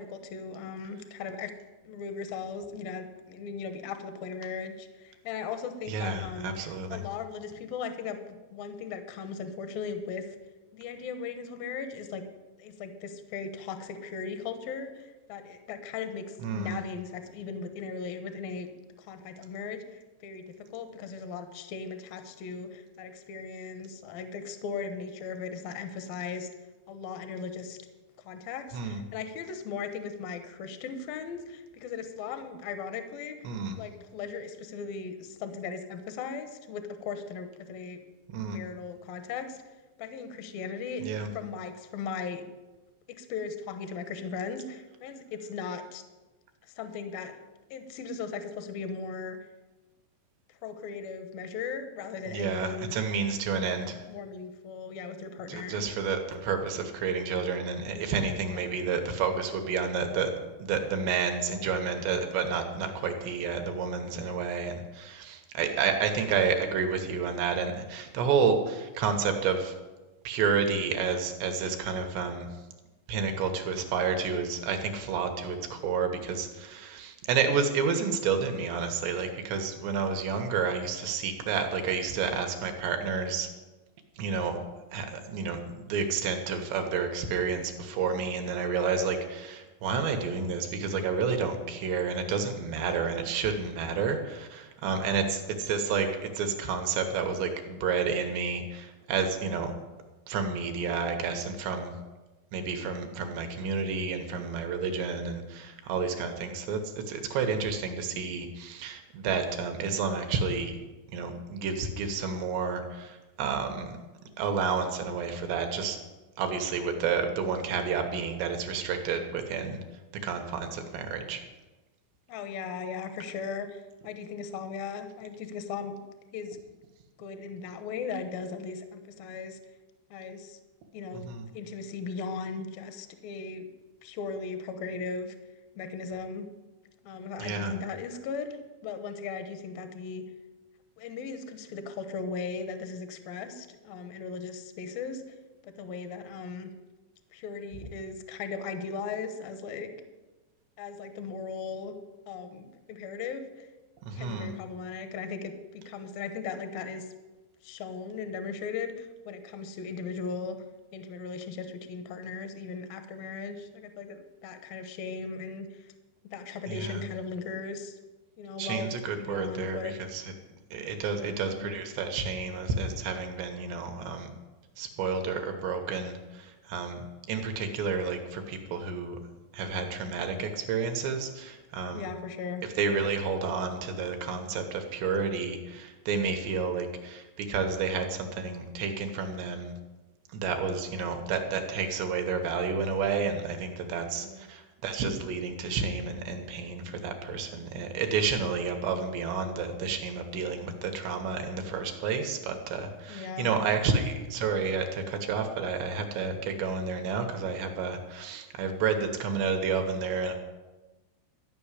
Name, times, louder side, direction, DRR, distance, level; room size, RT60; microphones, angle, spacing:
voice 1, 0.0-1.5 1.8-10.3 10.7-12.2 12.6-18.7 19.0-26.5 26.9-27.8 28.2-33.5 33.8-38.0 38.4-39.6 40.0-41.1 41.3-42.4 43.1-46.0 46.8-47.4 47.7-49.5 50.5-53.3 54.1-55.8 58.5-58.7 95.0-95.3 122.3-126.0 126.3-126.6 127.2-129.6 130.1-130.6 130.9-133.7 134.0-135.4 135.8-136.5 137.0-138.6 138.8-140.2 141.0-145.4 145.6-146.7 147.3-149.9 150.8-152.0 152.3-153.7 154.1-157.1 157.6-160.6 160.9-165.9 166.3-168.0 168.4-169.9 171.2-171.8 181.9-182.6 194.2-194.5 203.1-203.5, left 5 dB, 70° left, 9 dB, 2.3 m, -38 dB
voice 2, 5.9-7.0 16.4-16.8 28.7-29.0 33.4-33.8 38.3-38.6 41.0-41.3 52.3-54.0 55.5-60.3 60.6-69.7 70.2-72.5 73.1-83.5 84.2-84.6 84.9-96.1 96.4-99.7 100.3-101.9 102.5-106.8 107.1-110.7 111.1-114.0 114.4-116.0 116.4-119.8 120.2-121.4 131.1-131.4 137.4-137.7 154.0-154.5 166.7-167.0 168.6-169.8 170.1-170.2 170.7-174.3 174.8-179.2 179.5-182.1 182.8-189.7 190.3-210.3, right 5 dB, 75° right, 5 dB, 3.2 m, -30 dB
13.5 x 6.1 x 9.8 m, 1.2 s
omnidirectional pair, 5.3 m